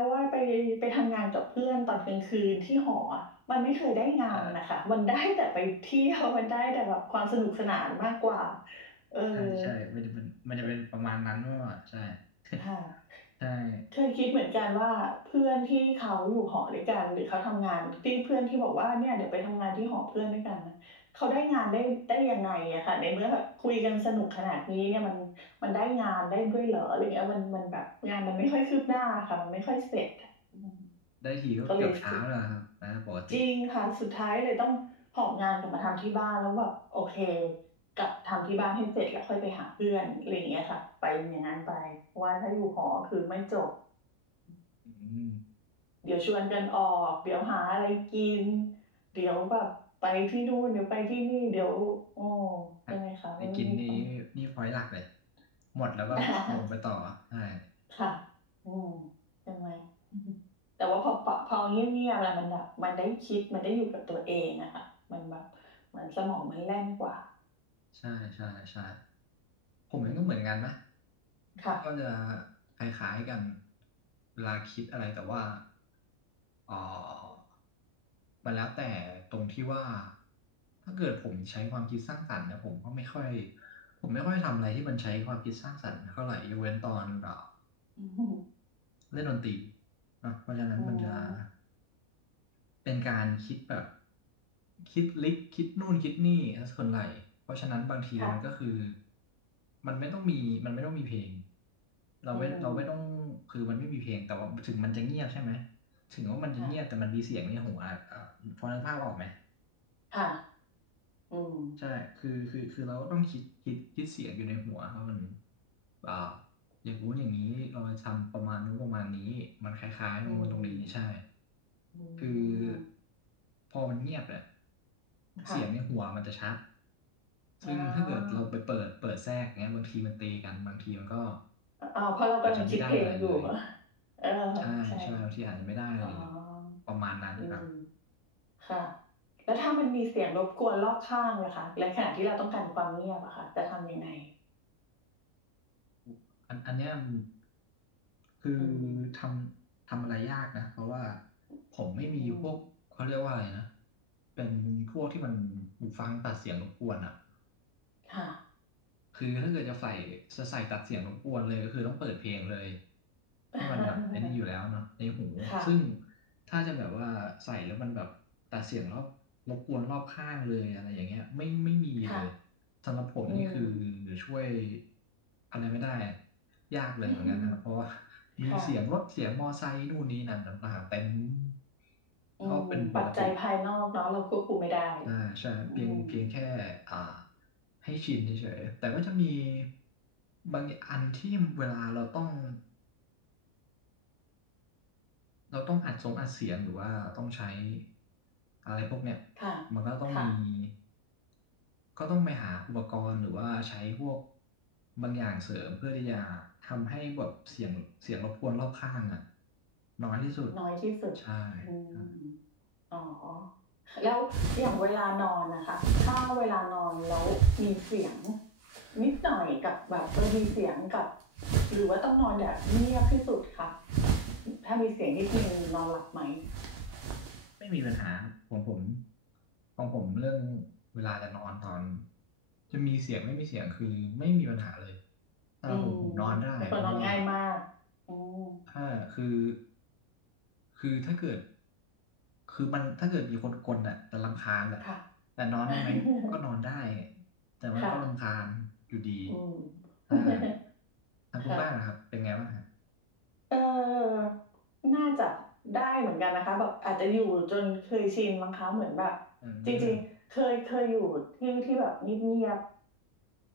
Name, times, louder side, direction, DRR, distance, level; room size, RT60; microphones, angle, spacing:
voice 1, 0.0-3.2 3.5-9.7 12.6-13.2 13.9-30.3 30.5-30.9 31.7-31.9 33.3-34.8 35.1-37.5 38.0-43.7 46.0-48.7 49.1-49.7 50.0-54.1 56.2-56.7 57.9-58.2 58.6-59.1 59.5-59.8 60.1-60.3 60.8-67.2 70.0-70.2 71.6-71.8 88.0-88.4 90.8-91.4 98.2-98.3 102.3-102.9 106.6-106.7 110.1-110.4 111.3-111.7 120.2-120.8 121.9-122.8 125.4-125.6 127.6-128.4 131.8-133.7 134.2-135.2 136.0-136.8 137.4-137.9 138.6-138.9 139.5-144.3 148.6-148.8 152.1-152.6 158.1-158.3 163.5-164.3 165.4-165.7 172.1-172.2 173.3-173.8 177.0-177.6 178.4-178.7 182.4-185.1 185.6-186.2 199.4-199.6 200.1-200.3 210.5-211.1 211.6-212.3 212.9-213.5 213.9-218.3 218.9-221.1 221.7-223.7 224.6-226.4 235.7-236.4 236.7-237.6 238.1-238.6 244.8-244.9 245.7-246.3 247.7-248.0 249.3-249.7 250.1-250.5 251.5-251.6 253.5-254.3 254.8-259.2 259.6-260.0 260.3-262.6, left 1 dB, 25° left, -4 dB, 1.2 m, -31 dB
voice 2, 9.3-12.2 12.4-13.0 13.4-13.9 31.2-33.4 44.8-45.4 52.9-53.0 53.4-55.0 55.7-57.6 68.0-69.0 69.9-70.8 71.8-72.4 72.8-73.6 74.4-75.6 76.7-77.4 78.4-80.1 80.9-87.5 89.1-89.7 90.2-91.5 92.9-93.9 94.9-97.2 97.5-98.9 99.8-101.4 102.2-105.6 106.1-109.3 111.8-115.4 116.0-116.4 116.8-121.2 122.2-122.8 123.7-124.4 125.4-126.6 127.6-131.4 132.4-133.5 134.6-136.4 136.9-137.6 146.1-146.2 146.5-147.2 148.4-149.5 149.9-151.2 151.7-152.6 152.9-153.7 154.4-157.1 159.1-162.8 163.6-166.0 166.5-168.1 168.5-169.1 169.5-172.3 172.8-174.8 175.5-176.2 176.7-181.6 182.4-183.3 185.1-187.3 187.8-189.7 190.4-192.6 195.5-197.8 198.6-199.2 199.7-200.7 202.0-204.2 205.0-209.2 210.0-210.5 211.1-212.1 227.6-229.0 229.8-230.7 230.9-232.0 232.7-235.0 235.6-237.2 238.7-239.6 240.8-241.4 242.5-244.8 245.4-246.0 246.3-247.1 247.6-249.4 250.1-250.4 251.3-252.6 259.4-260.0, left 6 dB, 80° left, 4 dB, 1.0 m, -35 dB
sound 1, 214.3-214.8 215.8-216.3 217.0-218.3 218.7-219.3 220.1-220.6 221.4-223.5 223.9-224.4 225.2-225.9 226.4-227.4 227.9-228.0, right 5 dB, 75° right, 1.0 m, -30 dB
3.9 x 3.0 x 2.5 m, 0.44 s
omnidirectional pair, 1.5 m